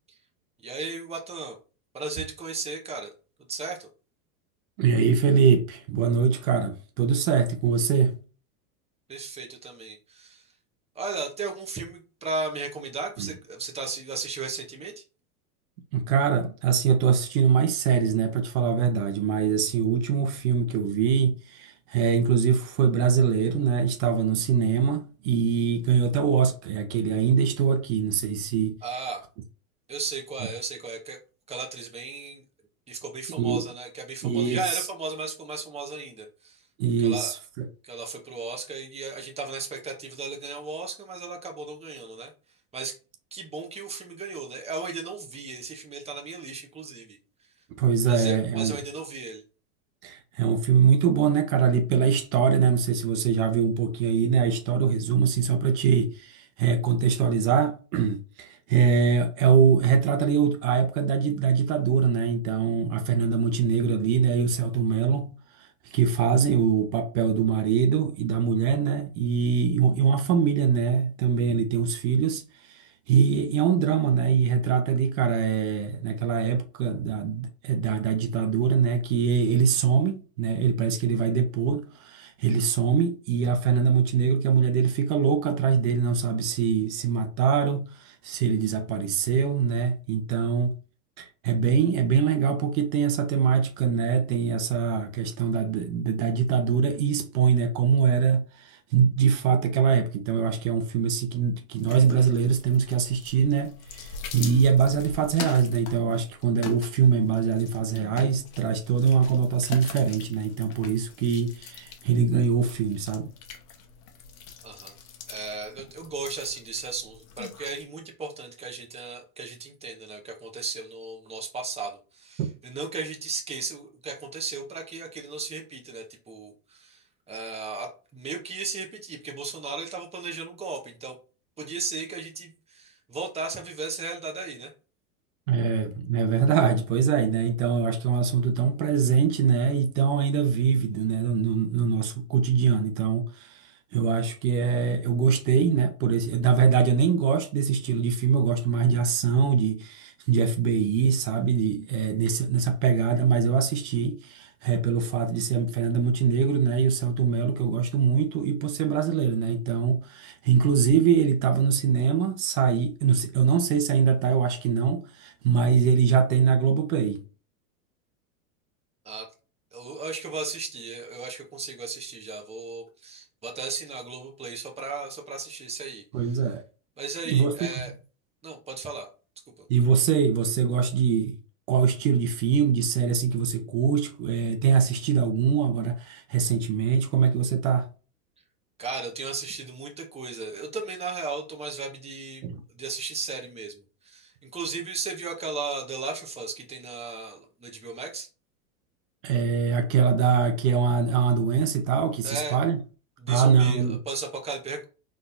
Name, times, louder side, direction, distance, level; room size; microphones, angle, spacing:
voice 1, 0.6-1.6 1.9-3.1 3.5-3.9 9.1-10.5 10.9-15.0 28.8-29.2 29.9-31.2 31.5-32.4 32.9-36.6 37.0-37.3 37.8-42.3 42.7-43.0 43.3-47.2 48.1-49.4 114.6-114.9 115.3-131.2 131.6-134.7 169.0-169.3 169.7-176.4 177.0-177.9 178.4-179.1 179.6-179.7 188.8-192.4 192.7-198.3 202.2-202.6 203.2-204.8, right 4 dB, 15° right, 1.1 m, -35 dB
voice 2, 4.8-8.2 13.2-13.3 15.9-28.8 33.4-33.7 34.2-34.9 36.8-37.7 47.8-48.8 50.0-65.4 65.8-90.7 91.2-113.3 122.4-122.5 135.5-167.2 176.1-176.6 177.3-177.9 179.7-181.4 181.7-187.9 192.4-192.6 199.2-202.8 203.3-204.0, right 7 dB, 70° right, 1.0 m, -23 dB
sound 1, 101.8-117.8, left 7 dB, 65° left, 1.2 m, -43 dB
4.0 x 3.8 x 2.6 m
hypercardioid pair, 105°, 45 cm